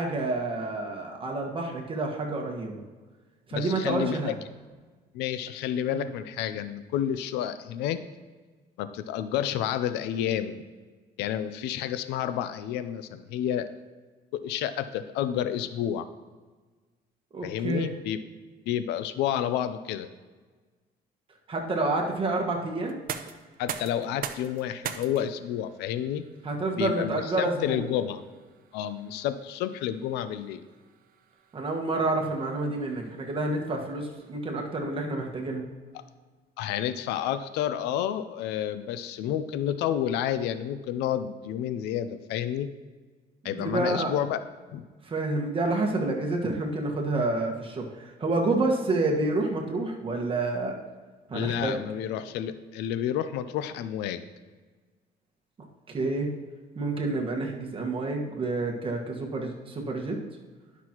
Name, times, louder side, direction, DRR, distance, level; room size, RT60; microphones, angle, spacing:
voice 1, 0.0-2.8 3.5-4.3 5.9-6.0 17.3-17.9 21.5-23.0 26.4-27.8 31.5-35.7 43.4-44.1 45.0-50.8 51.3-51.8 55.9-56.3 56.7-60.2, right 2 dB, 30° right, 1 dB, 1.5 m, -29 dB
voice 2, 3.5-4.3 5.1-8.0 8.8-10.5 11.2-13.7 14.3-16.1 17.4-18.2 18.7-20.1 23.6-26.2 26.8-28.2 28.7-30.6 36.6-42.7 43.4-44.4 44.7-44.8 51.3-54.2, left 10 dB, 90° left, 12 dB, 0.5 m, -30 dB
sound 1, 22.8-34.6, right 9 dB, 60° right, 0.6 m, -44 dB
11.5 x 6.0 x 3.0 m, 1.4 s
cardioid pair, 110°, 17 cm